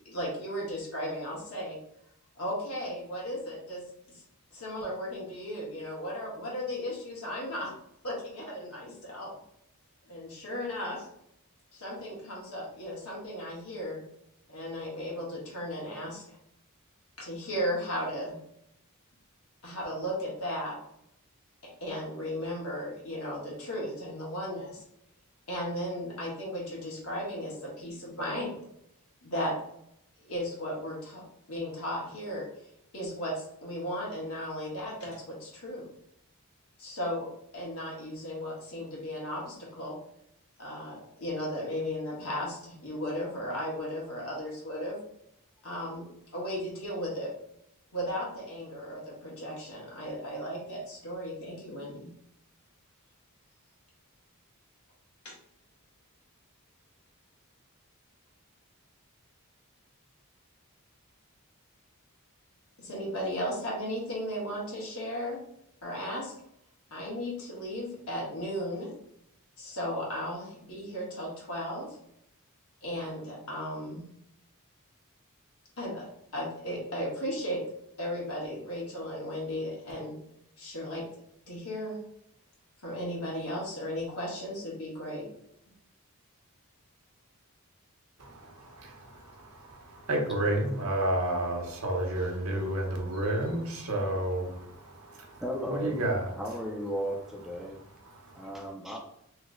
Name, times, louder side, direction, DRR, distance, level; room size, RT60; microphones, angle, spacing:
voice 1, 0.0-1.8 2.4-3.8 4.5-7.7 8.0-9.4 10.1-11.1 11.7-14.0 14.5-16.4 17.2-18.4 19.6-20.8 21.6-24.8 25.5-28.6 29.2-29.5 30.2-31.2 31.5-32.5 32.9-35.9 36.8-37.3 37.5-40.0 40.6-45.0 45.6-47.3 47.9-52.1 55.2-55.3 62.8-65.4 65.8-66.3 66.9-68.9 69.6-72.0 72.8-74.0 75.8-77.6 78.0-80.2 80.6-81.0 81.5-82.0 82.8-85.3, equal, 70° left, -3 dB, 1.2 m, -35 dB
voice 2, 88.2-96.3 98.0-98.6, right 1 dB, 70° right, 1 dB, 0.8 m, -31 dB
voice 3, 95.4-96.0 96.4-97.8 98.3-99.0, equal, ahead, 0 dB, 0.4 m, -35 dB
3.0 x 2.0 x 3.6 m, 0.76 s
head